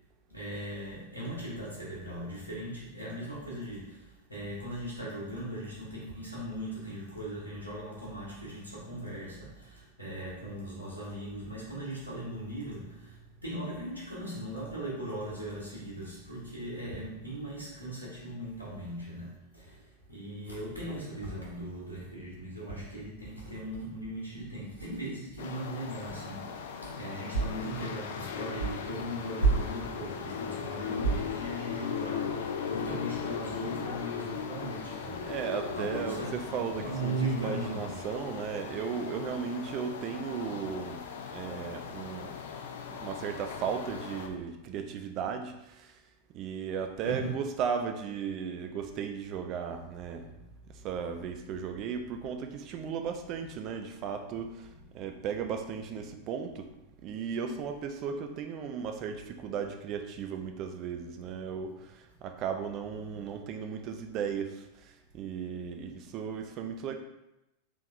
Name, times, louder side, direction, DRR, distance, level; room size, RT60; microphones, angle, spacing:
voice 1, 0.3-35.4 35.7-38.0 47.0-47.3, right 2 dB, 80° left, -8 dB, 1.3 m, -37 dB
sound 1, 25.4-44.3, left 7 dB, 60° left, 0.4 m, -38 dB
voice 2, 34.9-41.0 41.3-42.4 42.9-46.0 46.3-50.3 50.7-56.7 57.0-66.9, right 6 dB, 35° right, 5 dB, 0.4 m, -36 dB
4.5 x 3.5 x 2.6 m, 0.92 s
figure-of-eight pair, 90°, 0 cm